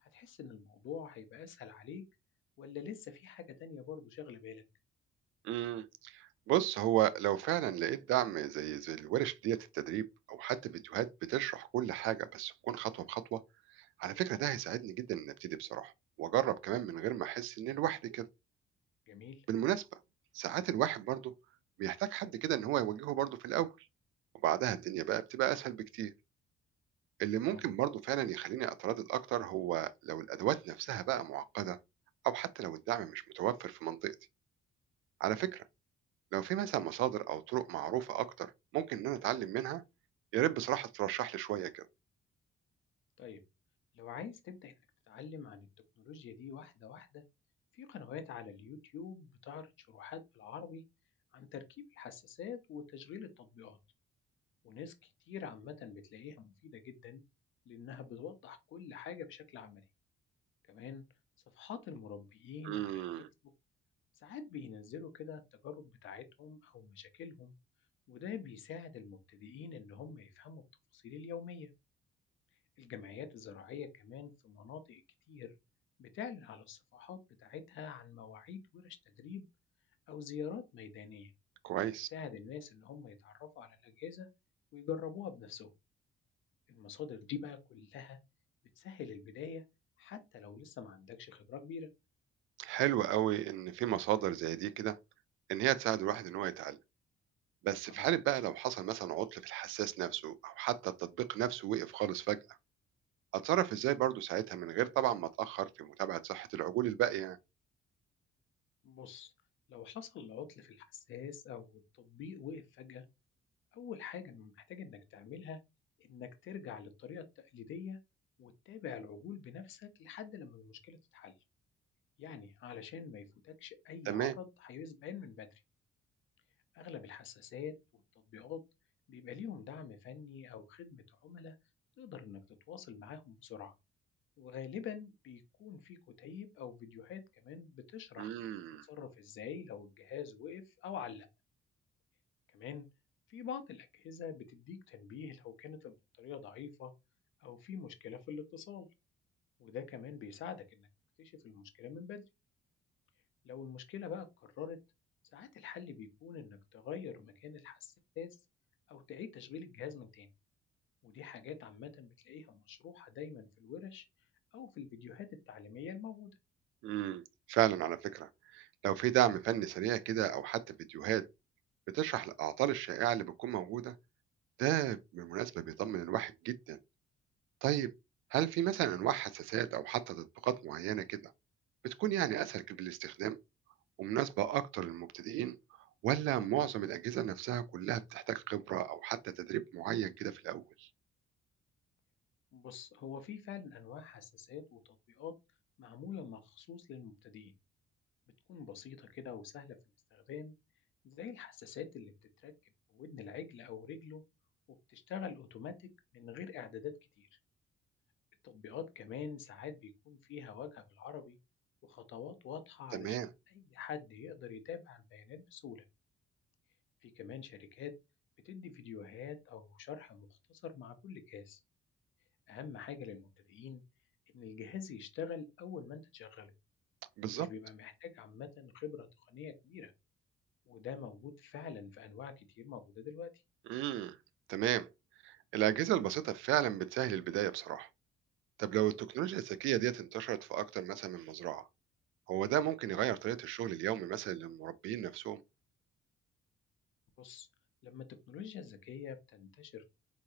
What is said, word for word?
هتحس إن الموضوع هيبقى أسهل عليك والّا لسه في حاجة تانية برضه شاغلة بالك؟ إمم. بُص، هو لو فعلًا لقيت دعم زي زي الورش ديّة التدريب أو حتى فيديوهات بتشرح كل حاجة بس تكون خطوة بخطوة، على فكرة ده هيساعدني جدًا إني أبتدي بصراحة، وأجرّب كمان من غير ما أحس إني لوحدي كده. جميل. بالمناسبة ساعات الواحد برضه بيحتاج حد كده إن هو يوجّهه برضه في الأول، وبعدها الدنيا بقى بتبقى أسهل بكتير. اللي آه. ممكن برضه فعلًا يخلّيني أتردد أكتر هو لو الأدوات نفسها بقى معقدة أو حتى لو الدعم مش متوفر في منطقتي. على فكرة لو في مثلًا مصادر أو طرق معروفة أكتر ممكن إن أنا أتعلم منها، يا ريت بصراحة ترشح لي شوية كده. طيب لو عايز تبدأ إنك تتعلم عن التكنولوجيا دي واحدة واحدة، في قنوات على اليوتيوب بتعرض شروحات بالعربي عن تركيب الحساسات وتشغيل التطبيقات، وناس كتير عامةً بتلاقيها مفيدة جدًا لإنها بتوضح كل حاجة بشكل عملي. كمان صفحات المربيين على إمم. الفيسبوك ساعات بينزلوا كده التجارب بتاعتهم أو مشاكلهم، وده بيساعد المبتدئين إن هم يفهموا التفاصيل اليومية. الجمعيات الزراعية كمان في مناطق كتير بتعلن على الصفحات بتاعتها عن مواعيد ورش تدريب أو زيارات ميدانية كويس. بتساعد الناس إن هم يتعرفوا على الأجهزة ويجربوها بنفسهم. المصادر دي بقى كلها بتسهل البداية حتى لو لسه ما عندكش خبرة كبيرة. حلو أوي إن في مصادر زي دي كده، إن هي تساعد الواحد إن هو يتعلم. بس في حالة بقى لو حصل مثلًا عُطل في الحساس نفسه أو حتى التطبيق نفسه وقف خالص فجأة، أتصرّف إزاي برضه ساعتها من غير طبعًا ما أتأخّر في متابعة صحة العجول الباقية يعني؟ بص، لو حصل عطل في الحساس أو التطبيق وقف فجأة، أول حاجة محتاج إنك تعملها إنك ترجع للطريقة التقليدية وتتابع العجول بنفسك لحد لما المشكلة تتحل، يعني علشان ما يفوتكش أي تمام. عطل هيبان من بدري. أغلب الحساسات والتطبيقات بيبقى ليهم دعم فني أو خدمة عملاء تقدر إنك تتواصل معاهم بسرعة، وغالبا بيكون في كتيب أو فيديوهات كمان بتشرح إمم. تتصرف إزاي لو الجهاز وقف أو علق. كمان في بعض الأجهزة بتديك تنبيه لو كانت البطارية ضعيفة أو في مشكلة في الاتصال، وده كمان بيساعدك إنك تكتشف المشكلة من بدري. لو المشكلة بقى اتكررت، ساعات الحل بيكون إنك تغير مكان الحساس أو تعيد تشغيل الجهاز من تاني، ودي حاجات عامة بتلاقيها مشروحة دايما في الورش أو في الفيديوهات التعليمية الموجودة. إمم. فعلًا على فكرة، لو في دعم فني سريع كده أو حتى فيديوهات بتشرح الأعطال الشائعة اللي بتكون موجودة، ده بالمناسبة بيطمن الواحد جدًا. طيب هل في مثلًا أنواع حساسات أو حتى تطبيقات معينة كده بتكون يعني أسهل ك بالاستخدام ومناسبة أكتر للمبتدئين، والّا معظم الأجهزة نفسها كلها بتحتاج خبرة أو حتى تدريب معين كده في الأول؟ بص، هو في فعلا أنواع حساسات وتطبيقات معمولة مخصوص للمبتدئين، بتكون بسيطة كده وسهلة في الاستخدام، زي الحساسات اللي بتتركب في ودن العجل أو رجله وبتشتغل أوتوماتيك من غير إعدادات كتير. التطبيقات كمان ساعات بيكون فيها واجهة بالعربي وخطوات واضحة علشان تمام. أي حد يقدر يتابع البيانات بسهولة. في كمان شركات بتدي فيديوهات أو شرح مختصر مع كل جهاز. أهم حاجة للمبتدئين إن الجهاز يشتغل أول ما أنت تشغله، ومش بيبقى بالضبط. محتاج عامة خبرة تقنية كبيرة، وده موجود فعلا في أنواع كتير موجودة دلوقتي. إمم. تمام. الأجهزة البسيطة فعلًا بتسهل البداية بصراحة. طب لو التكنولوجيا الذكية ديّة انتشرت في أكتر مثلًا من مزرعة، هو ده ممكن يغيّر طريقة الشغل اليومي مثلًا للمربيين نفسهم؟ بص، لما التكنولوجيا الذكية بتنتشر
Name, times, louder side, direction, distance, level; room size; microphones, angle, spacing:
voice 1, 0.0-2.0 2.6-4.6 19.1-19.5 27.5-27.6 43.2-43.4 43.9-44.7 45.1-45.7 46.0-47.2 47.7-50.8 51.3-53.8 54.6-57.2 57.7-59.8 60.7-61.0 61.5-63.1 64.2-67.5 68.1-70.6 70.9-71.7 72.8-75.0 75.3-75.5 76.0-79.4 80.1-81.3 82.1-84.3 84.7-85.7 86.7-88.2 88.8-89.6 90.0-91.9 97.9-98.1 108.8-109.3 109.7-113.0 113.7-115.6 116.0-118.0 118.4-121.3 122.2-125.6 126.7-128.0 128.3-128.6 129.1-131.5 132.0-133.7 134.4-138.3 138.8-141.3 142.5-142.9 143.3-146.9 147.4-148.9 149.6-150.9 151.2-152.3 153.4-154.8 155.3-158.4 158.9-160.3 161.0-164.0 164.5-166.3 186.4-186.7 192.5-194.8 195.1-195.3 195.8-197.5 198.5-199.8 200.1-200.5 201.0-202.1 202.4-202.5 202.9-204.2 204.9-207.3 208.4-211.4 211.8-215.8 217.0-217.9 218.4-221.6 222.5-223.8 224.3-226.5 227.2-229.9 230.7-233.3 247.2-247.5 247.8-249.9, left 7 dB, 80° left, 0.9 m, -46 dB
voice 2, 5.4-13.4 14.0-15.9 16.2-18.3 19.5-19.9 20.3-21.3 21.8-23.7 24.4-26.1 27.2-31.8 32.2-34.2 35.2-35.6 36.3-39.8 40.3-41.8 62.6-63.3 81.6-82.1 92.6-95.0 95.5-96.8 97.6-102.4 103.3-107.4 124.1-124.3 138.2-138.9 166.8-167.2 167.5-171.3 171.9-173.9 174.6-176.8 177.6-177.9 178.3-181.3 181.8-183.4 184.0-185.6 186.0-190.9 212.9-213.3 227.2-227.5 233.7-234.2 234.5-234.9 235.2-237.9 238.6-241.7 242.3-245.4, right 13 dB, 90° right, 0.4 m, -34 dB
4.6 x 3.0 x 2.7 m
cardioid pair, 90°, 20 cm